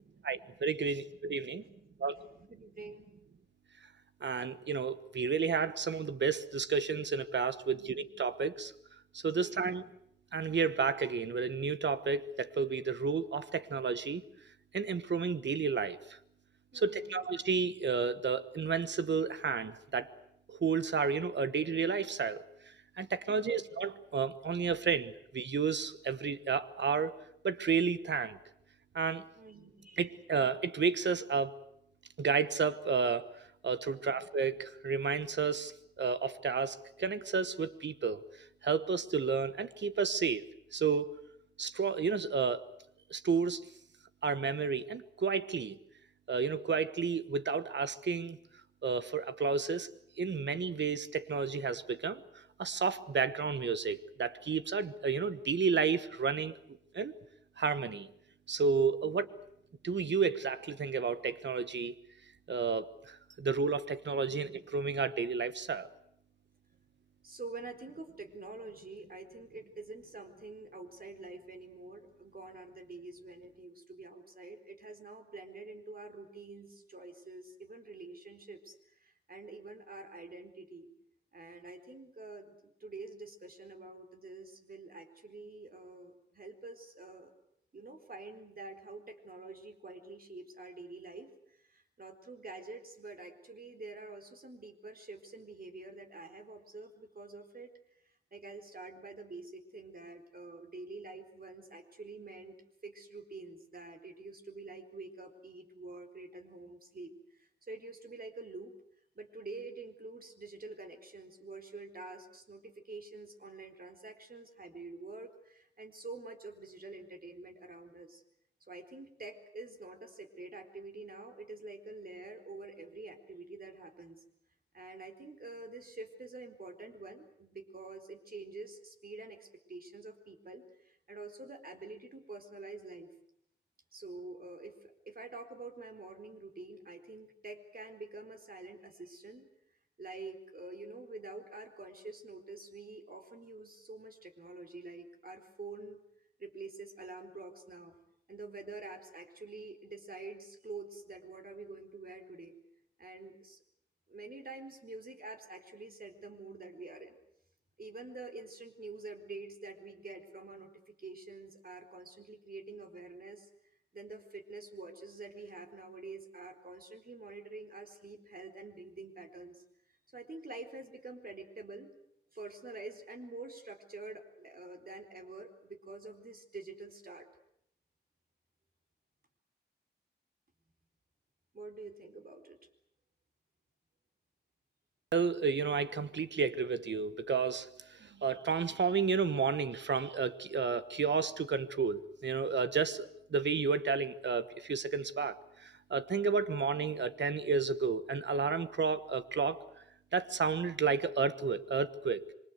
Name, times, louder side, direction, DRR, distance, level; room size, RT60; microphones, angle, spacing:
voice 1, 0.2-1.6 2.0-2.2 4.2-8.7 9.1-9.8 10.3-14.2 14.7-16.2 16.7-20.1 20.5-22.4 23.0-27.1 27.4-28.4 28.9-29.2 30.0-31.5 32.2-33.3 33.6-35.7 36.0-38.2 38.6-40.4 40.7-41.1 41.6-42.6 43.1-43.6 44.2-45.8 46.3-48.4 48.8-49.9 50.2-52.2 52.6-56.5 56.9-57.1 57.6-58.1 58.5-59.3 59.8-61.9 62.5-65.9 185.1-199.6 200.1-202.2, right 5 dB, 90° right, 13 dB, 1.2 m, -31 dB
voice 2, 2.1-3.1 7.7-8.0 9.4-9.7 16.7-17.1 23.3-23.6 29.3-30.1 33.9-34.2 59.0-59.1 67.2-80.9 81.3-87.3 87.7-97.7 98.3-102.5 102.8-108.7 109.1-118.2 118.7-124.2 124.7-133.1 133.9-139.5 140.0-146.0 146.4-148.0 148.3-152.6 153.0-153.6 154.1-157.2 157.8-163.5 163.9-169.6 170.1-171.9 172.3-177.3 181.5-182.6 188.0-188.2, right 3 dB, 55° right, 5 dB, 4.2 m, -47 dB
26.5 x 24.0 x 8.0 m, 0.73 s
wide cardioid pair, 90°, 18 cm